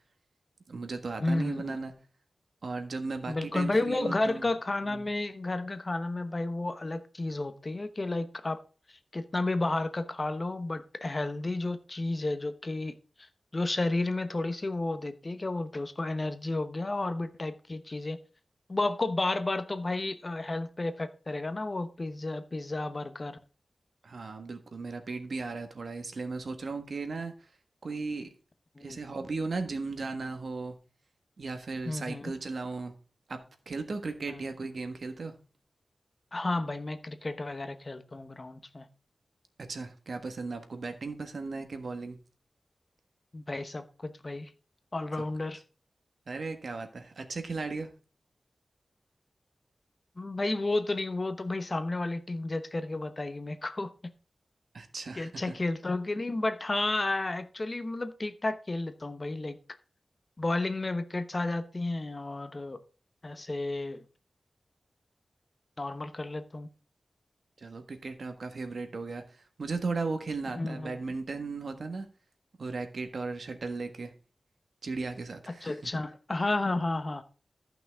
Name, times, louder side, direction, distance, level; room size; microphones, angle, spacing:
voice 1, 0.7-1.9 2.6-4.5 4.8-5.1 24.0-27.3 27.8-28.3 28.8-30.8 31.4-32.9 33.3-35.3 39.6-42.2 45.1-45.2 45.5-45.6 46.3-47.9 54.7-55.6 67.6-72.1 72.6-74.1 74.8-75.9, right 3 dB, 70° right, 1.5 m, -36 dB
voice 2, 1.2-1.8 3.3-8.6 8.9-13.3 13.5-18.2 18.7-23.4 28.8-29.0 31.9-32.3 34.3-34.4 36.3-38.9 43.3-44.5 44.9-45.6 50.2-53.9 55.2-59.6 60.4-62.8 63.2-64.0 65.8-66.7 70.6-71.0 75.5-77.2, left 2 dB, 35° left, 1.0 m, -32 dB
14.0 x 5.9 x 3.6 m
wide cardioid pair, 90°, 0 cm